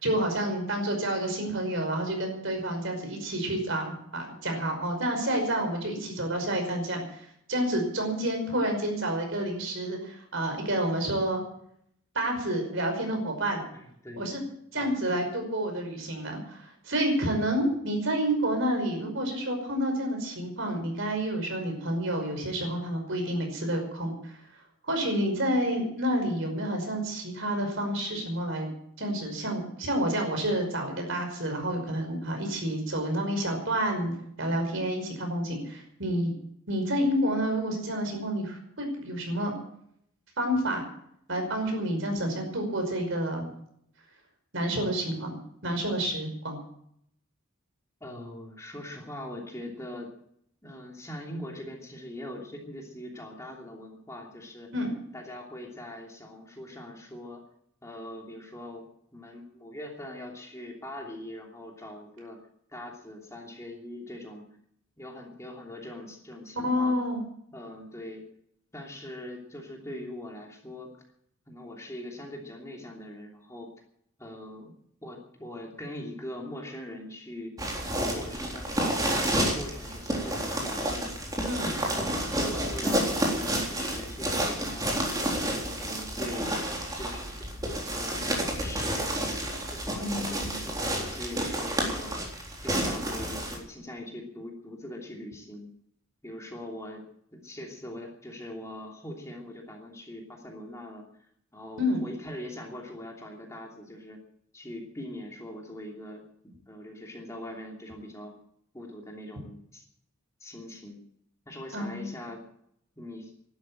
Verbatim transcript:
就好像当做交一个新朋友，然后就跟对方这样子一起去啊啊讲好哦，这样下一站我们就一起走到下一站，这样这样子中间突然间找了一个临时啊、呃、一个我们说搭子聊天的伙伴，我是这样子来度过我的旅行的。所以可能你在英国那里，如果是说碰到这样的情况，你刚才又有说你朋友有些时候他们不一定每次都有空，或许你在那里有没有好像其他的方式什么来这样子，像像我这样，我是找一个搭子，然后有可能啊一起走那么一小段聊聊天，一起看风景。你你在英国呢，如果是这样的情况，你会有什么方法来帮助你这样子好像度过这个难受的情况、难受的时光？呃，说实话，我觉得，嗯、像英国这边其实也有这类似于找搭子的文化，就是嗯大家会在小红书上说，呃，比如说我们五月份要去巴黎，然后找一个搭子三缺一这种，有很有很多这种这种情况，哦嗯、对，但是就是对于我来说，可能我是一个相对比较内向的人，然后。呃，我我跟一个陌生人去找我理想的搭子这个过程就相对比较紧张，嗯，尤其是我是一个语言就非常差的人，嗯，所以就呃可能就是不妨碍我的情况，所以我就非常的就倾向于去独独自的去旅行。比如说我这次我就是我后天我就打算去巴塞罗那了。然后我一开始也想过说我要找一个搭子，就是去避免说我作为一个呃留学生在外面这种比较孤独的那种心情。但是我想了一嗯。下，你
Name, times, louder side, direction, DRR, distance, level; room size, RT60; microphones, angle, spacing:
voice 1, 0.0-7.2 7.5-11.4 12.2-13.6 14.2-14.4 14.7-24.4 24.8-28.7 29.0-34.1 34.4-36.3 36.7-39.5 40.4-40.9 41.3-43.5 44.5-46.6 54.7-54.9 66.6-67.2 81.5-81.7 90.0-90.5 101.8-102.0 111.7-112.1, right 1 dB, 60° right, 3 dB, 5.4 m, -29 dB
voice 2, 13.7-14.3 14.7-15.1 48.0-50.1 50.6-54.7 55.1-57.4 57.8-58.9 59.1-62.4 62.7-64.4 65.0-67.0 67.5-68.2 68.7-71.0 71.5-73.7 74.2-74.7 75.0-77.5 77.9-81.2 81.8-85.2 85.6-86.6 86.9-87.4 87.9-89.1 89.7-92.2 92.6-95.7 96.2-97.0 97.3-101.0 101.5-104.2 104.5-108.3 108.7-109.8 110.4-111.0 111.5-112.4 113.0-113.3, left 1 dB, 15° left, 0 dB, 2.9 m, -42 dB
sound 1, 77.6-93.6, right 1 dB, 15° right, 3.8 m, -30 dB
12.5 x 12.0 x 8.8 m, 0.70 s
head